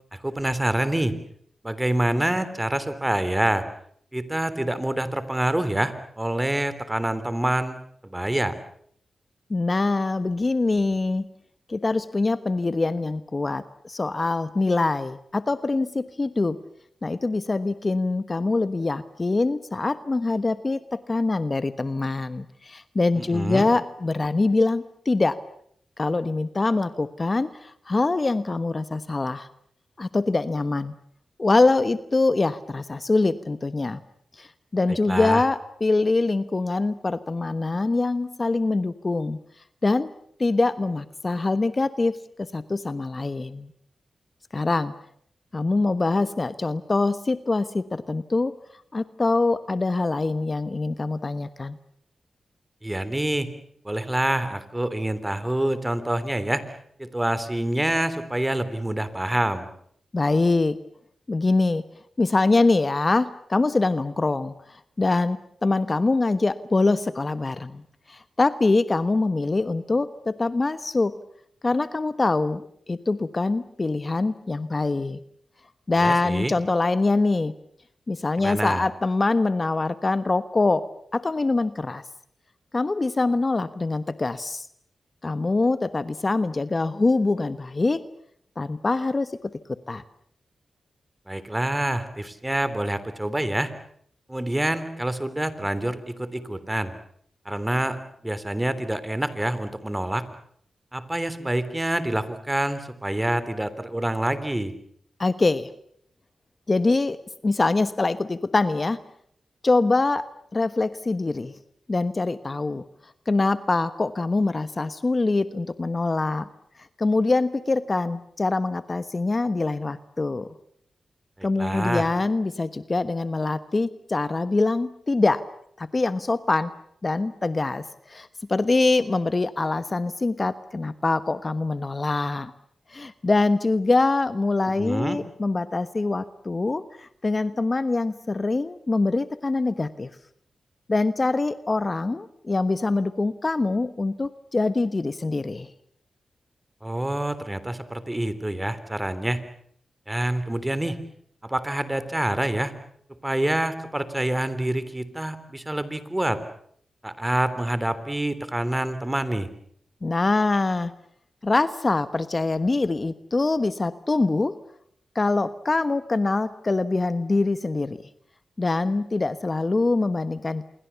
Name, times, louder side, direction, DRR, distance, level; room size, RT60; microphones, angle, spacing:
voice 1, 0.1-1.1 1.6-3.7 4.1-8.6 23.1-23.7 34.9-35.4 52.8-53.5 53.8-59.7 76.0-76.5 78.4-78.8 91.3-93.7 94.3-96.9 97.4-98.0 98.2-100.3 100.9-104.7 121.4-122.1 134.8-135.2 146.8-149.4 150.1-151.0 151.4-152.7 153.2-156.4 157.0-159.5, right 1 dB, 15° right, 14 dB, 3.4 m, -26 dB
voice 2, 9.5-11.3 11.7-16.6 17.0-25.4 26.0-29.5 30.0-30.9 31.4-34.0 34.4-34.5 34.7-39.4 39.8-40.1 40.4-43.7 44.5-44.9 45.5-48.5 48.9-51.8 60.1-60.8 61.3-61.8 62.2-67.8 68.1-71.1 71.6-75.2 75.9-77.5 78.1-80.9 81.1-82.0 82.7-84.6 85.2-88.0 88.6-90.0 105.2-105.7 106.7-107.2 107.4-109.0 109.6-110.2 110.5-111.5 111.9-112.8 113.3-116.5 117.0-120.5 121.4-125.4 125.8-126.7 127.0-132.5 132.9-140.1 140.9-145.7 160.0-160.9 161.4-164.5 165.1-168.0 168.6-170.6, left 3 dB, 40° left, 13 dB, 1.2 m, -24 dB
27.5 x 23.0 x 7.0 m, 0.66 s
cardioid pair, 45°, 0 cm